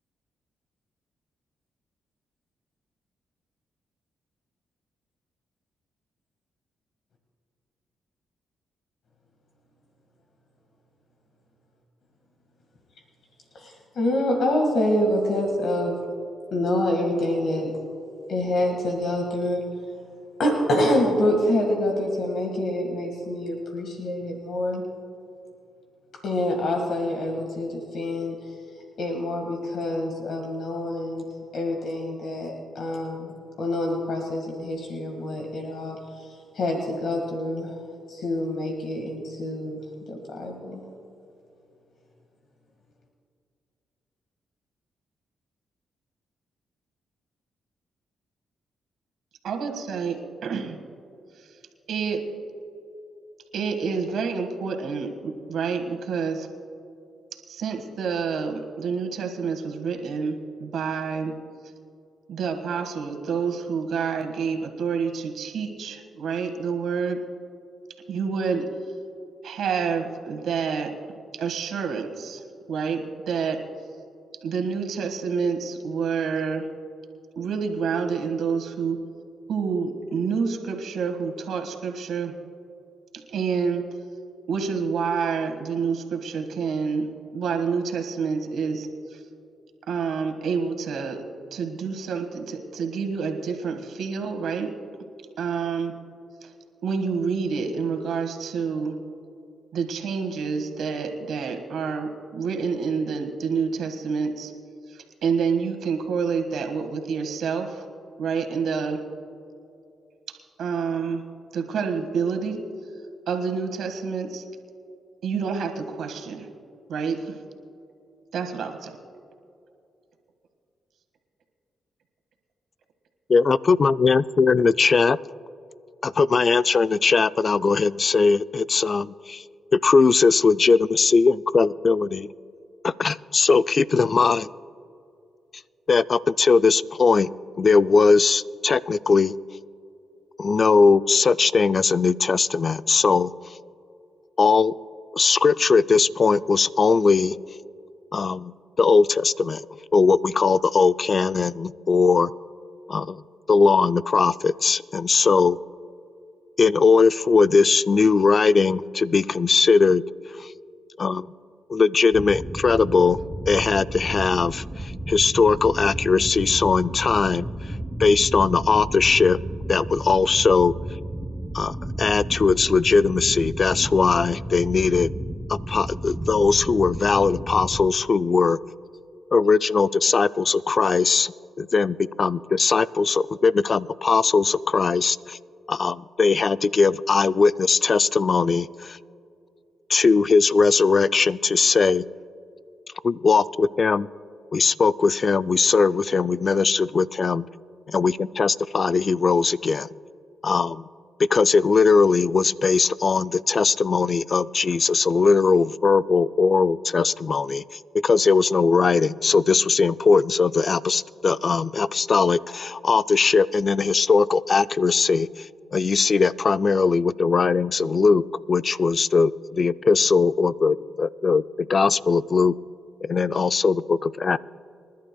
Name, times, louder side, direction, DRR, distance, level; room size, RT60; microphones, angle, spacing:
voice 1, 13.6-16.0 16.5-17.7 18.3-19.6 20.4-24.8 26.2-28.4 29.0-31.3 31.5-33.3 33.6-36.0 36.6-37.7 38.1-39.8 40.1-40.8, left 1 dB, 70° left, 2 dB, 1.7 m, -26 dB
voice 2, 49.4-50.8 51.9-52.3 53.5-56.5 57.3-61.4 62.3-67.2 68.1-68.7 69.4-70.9 71.3-72.4 72.7-73.6 74.4-76.7 77.3-79.0 79.5-82.4 83.3-83.9 84.5-89.2 89.9-91.2 91.5-94.7 95.4-96.0 96.4-96.5 96.8-99.0 99.7-104.5 104.9-107.9 108.2-109.0 110.3-111.3 111.5-112.6 113.3-114.4 115.2-116.5 116.9-117.4 118.3-119.0, right 5 dB, 80° right, 5 dB, 1.6 m, -28 dB
voice 3, 123.3-125.2 126.0-129.4 129.7-132.3 132.8-134.5 135.9-137.3 137.6-139.3 140.4-143.6 144.4-144.7 145.1-147.4 148.1-149.6 149.9-152.3 152.9-153.2 153.5-155.6 156.6-160.0 160.4-160.5 161.0-161.3 161.7-163.2 163.5-169.4 169.7-170.7 171.5-175.1 175.5-178.6 179.3-185.4 185.7-189.0 189.9-192.0 193.0-194.1 194.5-197.4 197.9-199.9 200.4-200.8 201.3-218.2 218.5-221.4 221.7-222.5 223.0-224.4, left 4 dB, 45° left, 16 dB, 0.3 m, -20 dB
sound 1, 162.1-177.9, right 1 dB, 10° right, 0.8 m, -33 dB
26.5 x 11.5 x 2.3 m, 2.6 s
cardioid pair, 65°, 0 cm